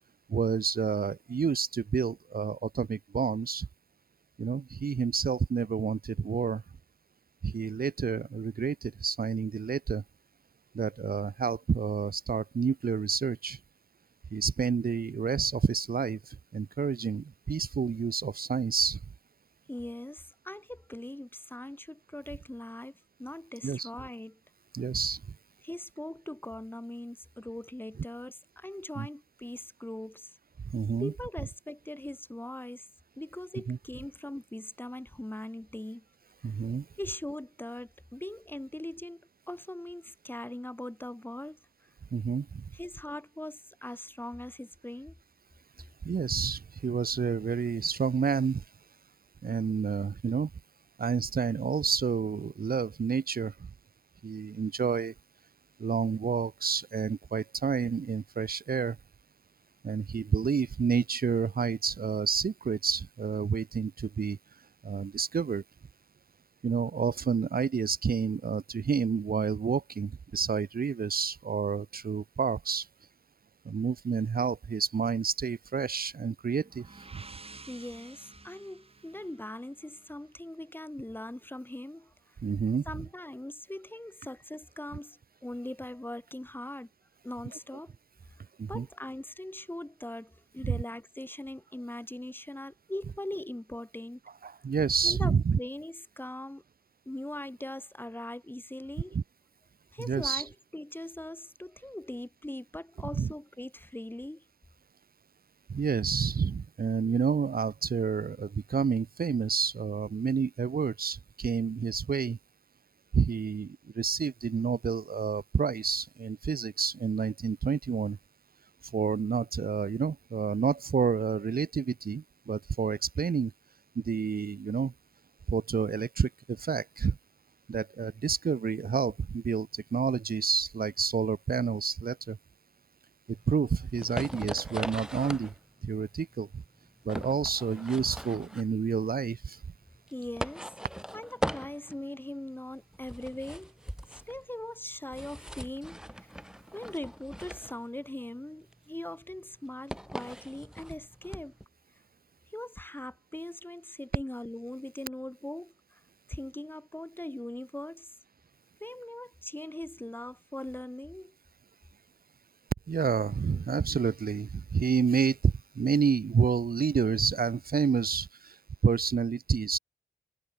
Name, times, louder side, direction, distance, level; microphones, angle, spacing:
voice 1, 0.3-3.7 4.4-6.6 7.4-10.0 10.7-13.6 14.3-19.0 23.6-23.9 24.7-25.2 29.0-29.1 30.7-31.1 33.7-33.8 36.4-36.8 42.1-42.6 46.0-48.6 49.4-50.5 51.0-53.5 54.2-55.1 55.8-59.0 59.8-64.4 64.8-65.6 66.6-72.9 73.6-76.9 77.1-77.2 82.4-82.8 88.6-88.9 90.6-90.8 94.4-95.6 99.1-99.2 100.0-100.4 103.1-103.3 105.7-112.4 113.1-118.2 118.9-123.5 123.9-124.9 125.5-127.2 127.7-132.4 133.5-135.5 135.8-136.6 137.0-139.6 162.9-168.6 168.8-169.8, right 6 dB, 60° right, 1.1 m, -29 dB
voice 2, 19.7-24.4 25.6-30.4 31.0-32.9 33.2-36.0 37.0-39.2 39.5-41.6 42.7-45.1 77.7-82.1 82.9-86.9 87.2-87.9 88.7-94.2 95.0-96.6 97.1-99.2 99.9-104.4 140.1-140.8 141.1-143.8 144.1-146.3 146.7-151.5 152.5-156.0 156.3-158.2 158.8-161.3, left 1 dB, 10° left, 4.2 m, -41 dB
sound 1, 76.4-80.3, right 3 dB, 35° right, 2.4 m, -51 dB
sound 2, 133.3-151.6, equal, 5° right, 2.8 m, -40 dB
wide cardioid pair, 85°, 17 cm